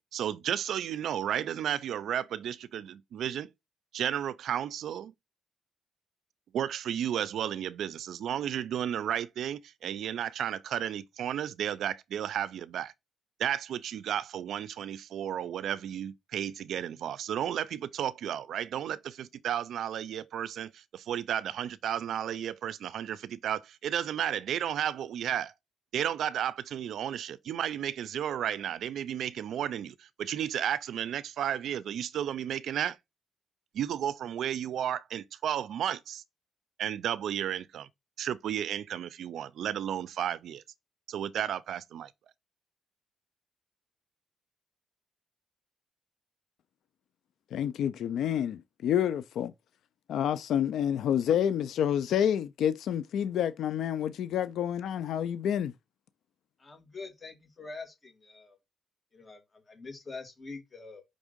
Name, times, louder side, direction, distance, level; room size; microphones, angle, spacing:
voice 1, 0.0-3.5 3.9-5.1 6.5-12.9 13.4-25.5 25.9-33.0 33.7-36.2 36.8-37.9 38.2-40.6 41.1-42.1, right 10 dB, 75° right, 0.4 m, -33 dB
voice 2, 47.5-49.5 50.1-55.7, left 9 dB, 80° left, 0.3 m, -28 dB
voice 3, 56.6-58.6 59.1-61.0, left 3 dB, 25° left, 2.0 m, -45 dB
5.2 x 3.6 x 5.1 m
cardioid pair, 150°, 0 cm